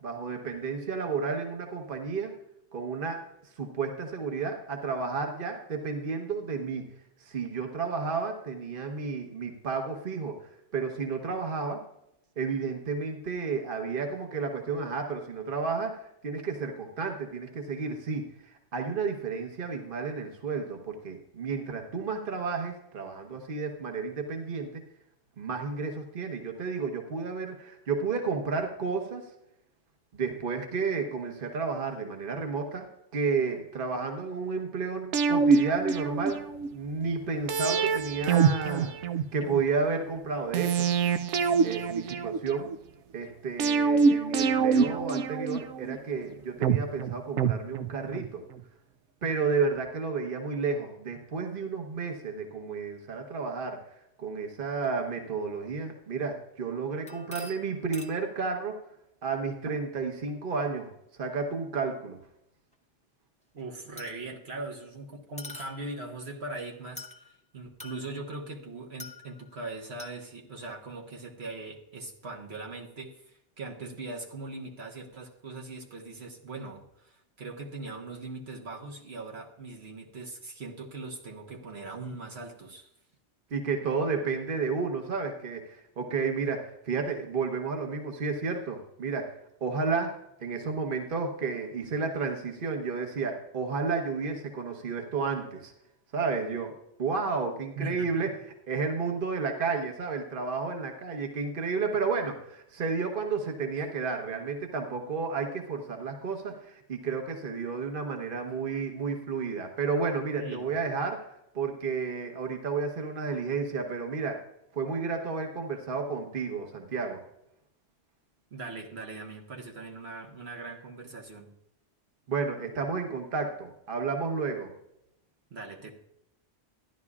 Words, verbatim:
bajo dependencia laboral en una compañía con una supuesta seguridad a trabajar ya dependiendo de mí. Si yo trabajaba, tenía mi, mi pago fijo, pero si no trabajaba, evidentemente había como que la cuestión, ajá, pero si no trabajas, tienes que ser constante, tienes que seguir. Sí, hay una diferencia abismal en el sueldo, porque mientras tú más trabajes, trabajando así de manera independiente, más ingresos tienes. Yo te digo, yo pude haber, yo pude comprar cosas después que comencé a trabajar de manera remota, que trabajando en un empleo cotidiano y normal, ni pensaba que tenía, que podía haber comprado. De hecho, en mi situación, este, en mi empleo anterior, era que yo tenía pensado comprarme un carrito, pero de verdad que lo veía muy lejos. Después de unos meses de comenzar a trabajar con esa metodología, mira, yo logré comprarme mi primer carro a mis treinta y cinco años. Sácate un cálculo. Uf, re bien, claro, eso es un, un cambio, digamos, de paradigmas. Incluso yo creo que tú en, en tu cabeza, o sea, como que se te expandió la mente, que antes veías como limitadas ciertas cosas y después dices, bueno, creo que tenía unos límites bajos y ahora mis límites siento que los tengo que poner aún más altos. Y que todo depende de uno, ¿sabes? Que, ok, mira, fíjate, volvemos a lo mismo, sí es cierto, mira, ojalá en esos momentos que hice la transición, yo decía, ojalá yo hubiese conocido esto antes, ¿sabes? Yo, wow, qué increíble es el mundo de la calle, ¿sabes? El trabajo en la calle, qué increíble, pero bueno, se dio cuando se tenía que dar, realmente tampoco hay que forzar las cosas y creo que se dio de una manera muy, muy fluida. Pero bueno, mira, te voy a dejar porque ahorita voy a hacer una diligencia, pero mira, fue muy grato haber conversado contigo, Santiago. Dale, dale, a mí me pareció también una, una gran conversación. Bueno, estamos en contacto, hablamos luego. Dale, te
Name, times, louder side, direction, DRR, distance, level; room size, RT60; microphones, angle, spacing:
voice 1, 0.0-2.3 2.7-3.2 3.6-6.9 7.3-10.4 10.7-11.8 12.4-18.3 18.7-24.8 25.4-29.3 30.1-32.9 33.1-36.4 36.7-38.9 39.3-40.9 41.6-42.7 43.1-48.4 49.2-53.8 54.2-58.8 59.2-60.9 61.2-62.2 83.5-89.3 89.6-95.7 96.1-96.7 97.0-98.3 98.7-111.3 111.5-114.4 114.7-117.2 122.3-124.7, right 4 dB, 50° right, 4 dB, 1.3 m, -32 dB
sound 1, 35.1-36.7 37.5-39.6 40.5-42.8 43.6-46.0 46.6-48.3 48.6-48.7, right 5 dB, 85° right, 0.9 m, -25 dB
sound 2, 56.9-58.3 61.8-61.9 64.0-64.5 65.4-66.1 67.0-67.4 67.8-68.4 69.0-69.6 70.0-70.2, left 2 dB, 5° left, 0.7 m, -45 dB
voice 2, 63.5-82.9 97.8-98.3 110.4-110.7 118.5-121.5 125.5-125.9, right 2 dB, 65° right, 0 dB, 1.4 m, -40 dB
14.0 x 11.0 x 2.4 m, 0.80 s
omnidirectional pair, 1.2 m